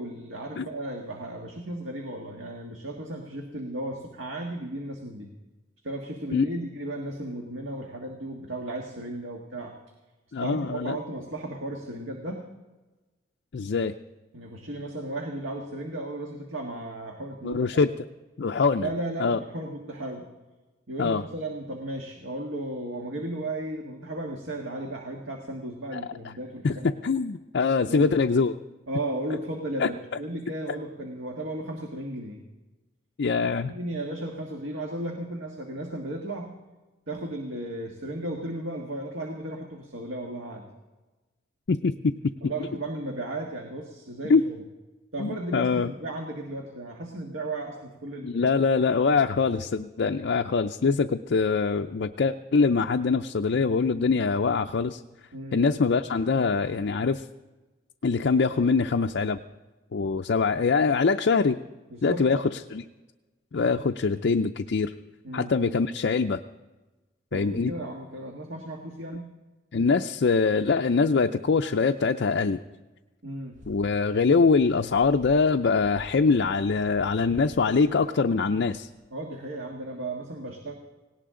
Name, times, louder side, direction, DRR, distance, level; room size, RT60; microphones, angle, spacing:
voice 1, 0.0-5.3 5.8-9.8 10.4-12.5 14.3-17.9 18.8-20.3 20.9-26.9 27.9-28.1 28.9-32.4 33.7-36.5 37.1-40.6 42.4-44.5 45.1-48.5 55.3-55.7 61.9-62.4 65.2-65.6 67.3-69.3 73.2-73.6 79.1-80.7, right 1 dB, 75° right, 2 dB, 1.6 m, -35 dB
voice 2, 10.3-11.0 13.5-13.9 17.4-17.9 18.4-18.9 19.2-19.4 21.0-21.2 25.9-26.0 26.6-26.7 27.0-28.5 29.8-29.9 33.2-33.7 41.7-42.3 44.3-44.4 45.2-45.9 48.2-55.0 55.5-57.2 58.0-59.4 59.9-61.6 62.0-62.4 62.7-62.8 63.5-64.9 65.3-66.4 67.3-67.7 69.7-72.6 73.7-78.9, left 4 dB, 60° left, 5 dB, 0.5 m, -23 dB
sound 1, 73.5-79.0, equal, 40° right, 6.5 m, -51 dB
18.5 x 17.5 x 3.8 m, 1.2 s
head